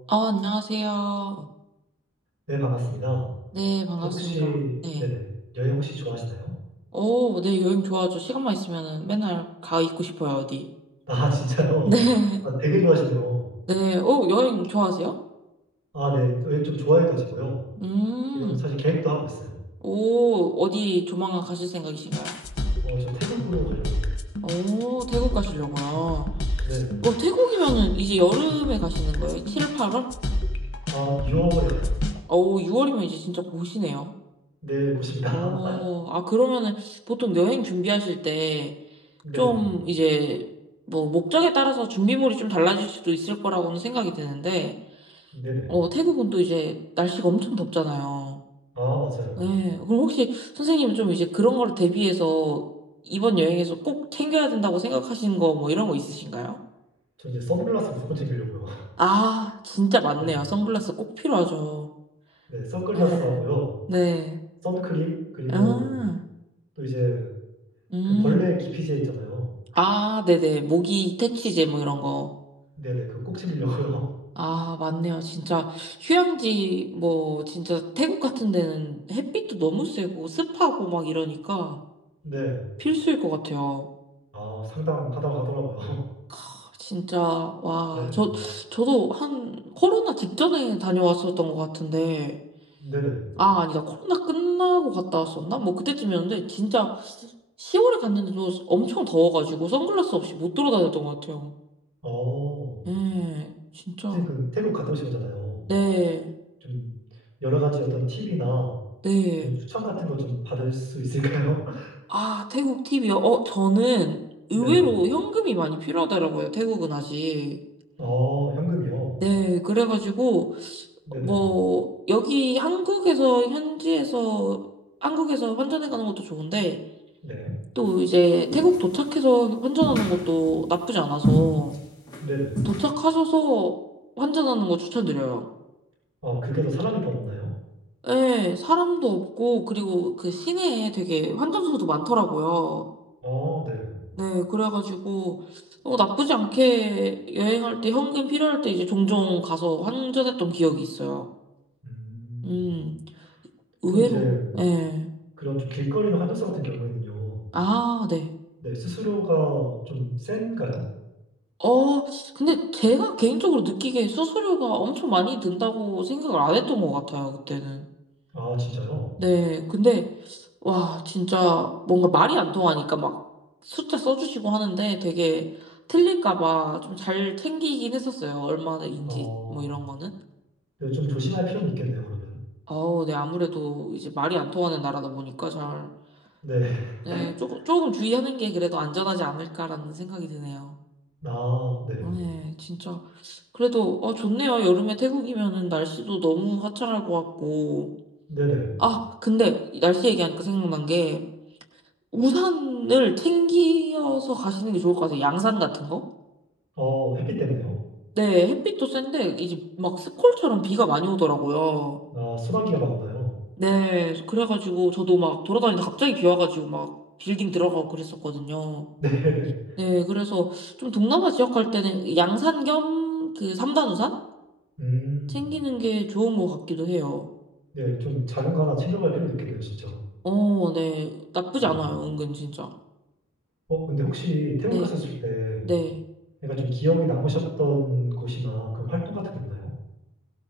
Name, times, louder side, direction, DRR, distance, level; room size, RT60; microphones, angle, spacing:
voice 1, 0.1-1.5 3.5-5.1 6.9-10.7 11.9-12.4 13.7-15.1 17.8-18.6 19.8-22.3 24.4-26.3 26.7-30.1 32.3-34.1 35.3-38.7 39.3-40.4 40.9-44.7 45.7-48.4 49.4-52.6 53.1-56.6 59.0-61.9 62.9-63.4 63.9-64.4 65.5-66.2 67.9-68.4 69.7-72.3 74.4-81.8 82.8-83.9 86.3-92.4 93.4-97.3 97.6-101.5 102.8-103.5 103.9-104.3 105.7-106.3 109.0-109.5 112.1-114.2 114.5-117.6 119.2-120.8 121.2-124.6 125.0-126.8 127.8-131.7 132.6-133.7 134.2-135.5 138.0-142.8 144.2-145.4 145.8-151.3 152.4-153.0 153.8-155.1 157.5-158.3 161.6-167.9 169.2-170.4 170.6-173.1 173.7-175.4 175.9-180.1 182.7-185.9 187.1-190.7 192.0-197.9 198.8-201.3 202.1-206.0 208.2-212.0 213.6-216.9 217.2-218.9 219.8-224.1 225.3-227.3 230.2-232.7 234.7-234.9 235.6-236.0, right 1 dB, 25° right, 4 dB, 0.9 m, -24 dB
voice 2, 2.5-3.3 4.0-5.3 5.5-6.5 11.1-11.9 12.4-13.6 15.9-17.6 18.3-19.6 22.8-24.1 26.6-27.1 30.9-31.9 34.6-35.8 39.2-39.6 45.3-45.8 48.7-49.5 57.2-58.8 60.2-60.3 62.5-63.8 64.6-65.9 66.8-67.3 68.2-69.5 72.8-74.0 82.2-82.7 84.3-86.0 87.9-88.2 92.8-93.3 102.0-102.9 104.1-105.7 106.6-106.9 107.4-108.7 109.4-111.9 114.5-114.8 118.0-119.2 121.1-121.3 127.2-127.5 132.2-132.7 136.2-137.5 143.2-144.0 151.8-152.7 153.9-154.4 155.4-157.4 158.6-160.8 168.3-169.2 179.0-179.7 180.8-182.4 186.4-187.3 191.2-192.2 198.3-198.8 206.8-207.7 212.1-213.4 219.0-219.5 224.8-225.5 227.7-230.0 231.6-231.7 233.7-235.7 236.4-239.7, right 1 dB, 80° right, -4 dB, 6.6 m, -26 dB
sound 1, 22.1-32.2, left 1 dB, 85° left, 1.1 m, -28 dB
sound 2, 128.5-129.1 129.8-130.6 131.2-131.8 132.1-132.3 132.6-132.9, equal, 20° left, 1.8 m, -25 dB
17.0 x 16.5 x 2.9 m, 0.95 s
head